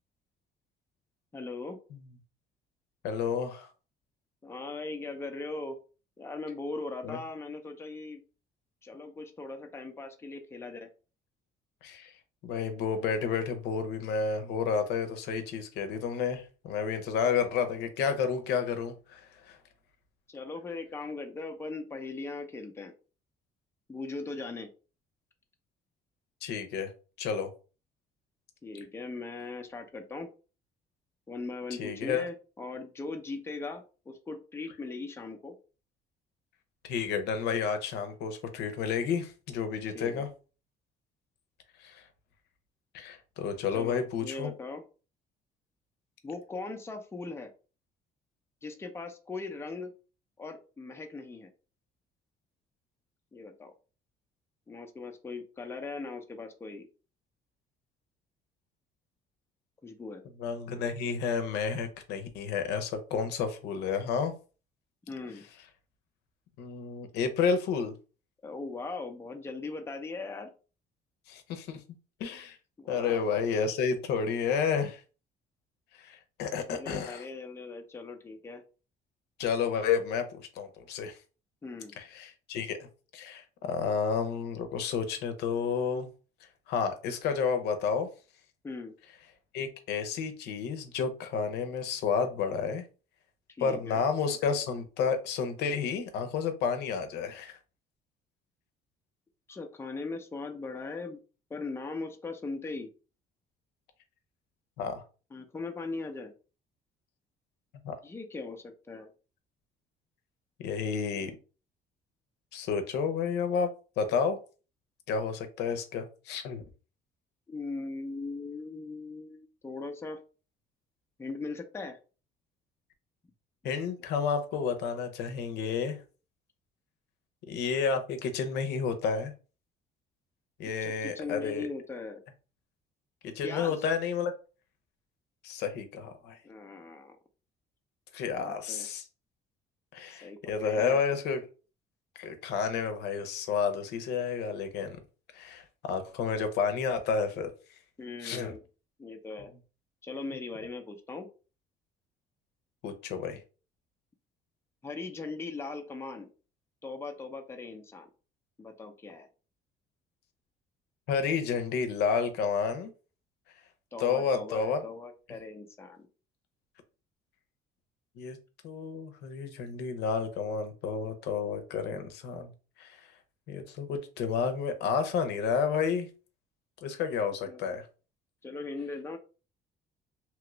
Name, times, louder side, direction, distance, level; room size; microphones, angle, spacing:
voice 1, 1.3-1.8 4.4-5.8 6.2-8.2 8.8-10.9 20.3-22.9 23.9-24.7 28.6-30.3 31.3-35.6 39.9-40.3 43.7-44.8 46.2-47.5 48.6-49.9 50.4-51.5 53.3-53.7 54.7-56.9 59.8-60.2 65.1-65.5 68.4-70.5 72.8-73.2 76.0-76.2 76.6-78.6 81.6-81.9 88.6-88.9 93.5-94.0 99.5-101.2 101.5-102.9 105.3-106.3 108.0-109.1 117.5-120.2 121.2-122.0 130.8-132.2 133.4-133.9 136.4-137.2 138.2-138.9 140.1-141.0 148.0-148.6 149.0-149.5 150.0-151.3 154.8-156.3 156.8-158.1 158.6-159.3 163.9-166.1 177.5-177.8 178.4-179.2, left 3 dB, 15° left, 0.5 m, -39 dB
voice 2, 3.0-3.7 7.0-7.2 11.8-12.1 12.4-19.6 26.4-26.9 27.2-27.5 31.8-32.2 36.8-40.3 41.8-42.0 42.9-44.5 60.4-64.3 66.6-67.9 71.3-71.8 72.2-72.6 72.9-75.0 76.0-77.2 79.4-81.2 82.0-82.8 83.1-86.1 86.7-88.1 89.5-92.8 93.6-97.6 104.8-105.0 107.8-107.9 110.6-111.3 112.5-114.4 115.1-116.6 123.6-126.0 127.5-129.3 130.6-131.7 133.2-134.3 135.4-136.4 138.1-139.1 139.9-141.4 142.2-145.0 145.3-147.5 148.2-148.5 152.8-153.4 161.1-162.9 164.0-164.8 168.2-168.4 168.6-172.5 172.8-173.0 173.5-176.1 176.8-177.8, left 6 dB, 80° left, 0.6 m, -31 dB
2.9 x 2.4 x 3.0 m
cardioid pair, 110°, 17 cm